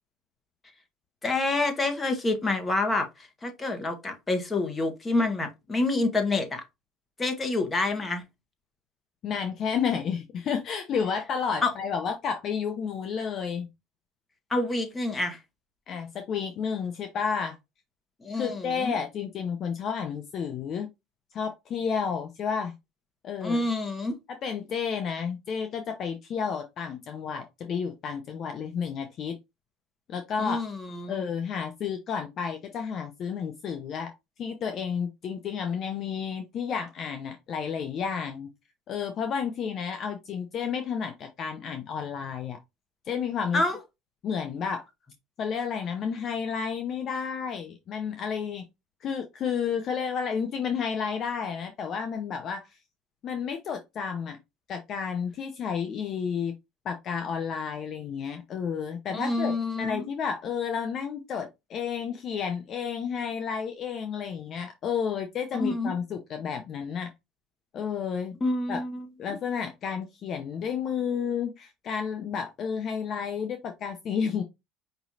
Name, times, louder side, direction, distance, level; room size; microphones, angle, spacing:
voice 1, 1.2-3.1 3.4-6.6 7.2-8.2 11.6-11.7 14.5-15.4 18.2-18.9 23.4-24.2 30.4-31.2 43.5-43.8 59.1-60.1 65.6-65.9 68.4-69.1, left 2 dB, 20° left, 1.4 m, -27 dB
voice 2, 9.2-13.7 15.9-17.6 18.3-20.9 21.3-22.7 23.2-23.6 24.3-29.4 30.1-30.6 31.1-34.1 34.4-38.5 38.9-42.6 43.1-43.6 44.2-44.8 45.4-48.7 49.0-52.8 53.2-54.4 54.7-56.5 56.8-67.1 67.7-68.4 68.7-68.8 69.2-74.4, left 6 dB, 50° left, 0.7 m, -31 dB
5.3 x 3.0 x 2.7 m
supercardioid pair, 95°, 0 cm